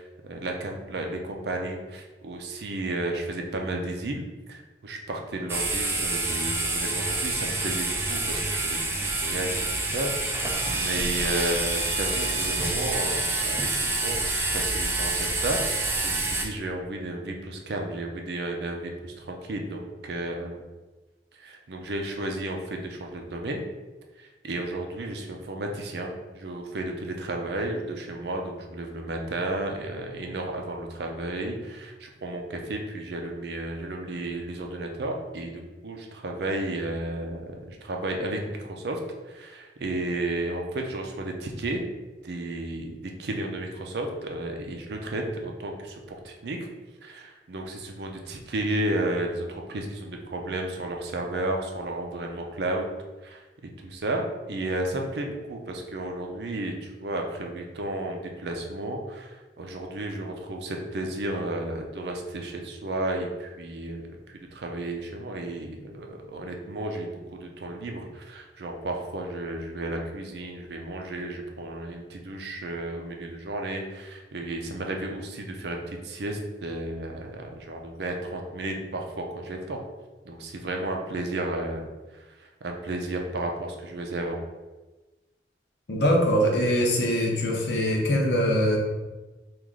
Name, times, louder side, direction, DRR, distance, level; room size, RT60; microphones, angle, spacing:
voice 1, 0.0-4.2 4.5-20.6 21.4-23.6 24.2-39.0 39.3-41.8 42.2-46.6 47.0-52.9 53.2-53.4 53.8-79.8 80.2-81.9 82.4-84.4, right 1 dB, 70° right, 2 dB, 0.5 m, -33 dB
sound 1, 5.5-16.5, right 2 dB, 15° right, 0.4 m, -27 dB
voice 2, 85.9-88.8, equal, 70° left, 0 dB, 0.7 m, -23 dB
3.1 x 2.5 x 3.7 m, 1.2 s
head